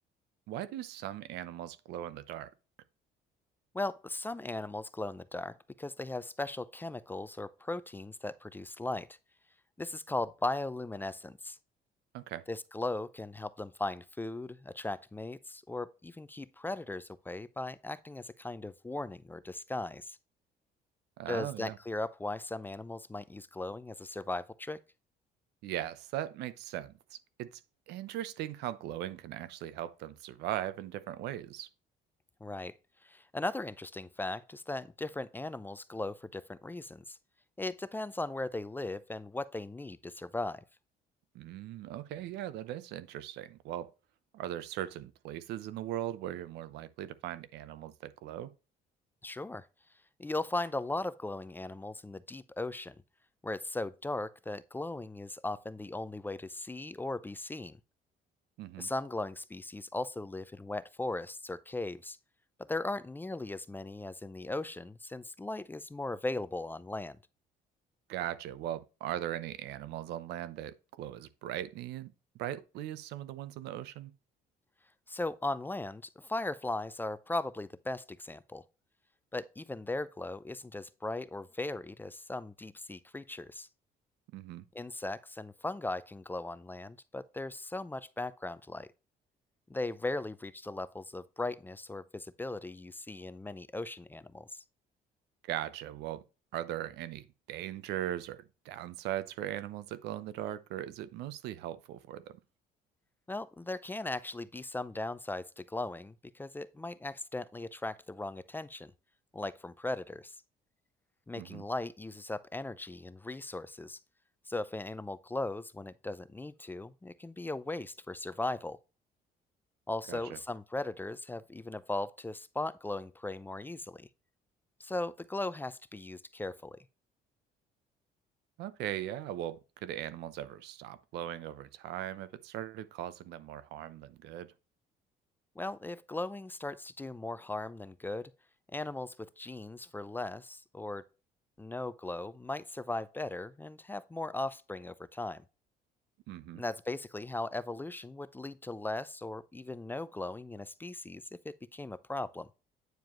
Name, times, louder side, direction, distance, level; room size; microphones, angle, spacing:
voice 1, 0.5-2.5 12.1-12.5 21.2-21.8 25.6-27.6 27.9-31.7 41.3-43.9 44.3-48.5 58.6-58.9 68.1-74.1 84.3-84.6 95.4-96.2 96.5-102.4 111.4-111.6 120.1-120.4 128.6-134.5 146.3-146.6, right 12 dB, 85° right, 0.7 m, -39 dB
voice 2, 3.7-9.1 9.8-11.6 12.5-20.2 21.3-24.8 32.4-32.7 33.0-37.2 37.6-40.6 49.2-49.7 50.2-53.0 53.4-57.8 58.8-62.2 62.6-67.2 75.1-78.6 79.3-83.7 84.7-88.9 89.7-94.6 103.3-108.9 109.3-110.3 111.3-114.0 114.5-118.8 119.9-124.1 124.8-126.8 135.6-138.3 138.7-141.0 141.6-145.4 146.5-152.5, left 2 dB, 10° left, 0.4 m, -38 dB
9.2 x 4.8 x 3.0 m
cardioid pair, 110°, 17 cm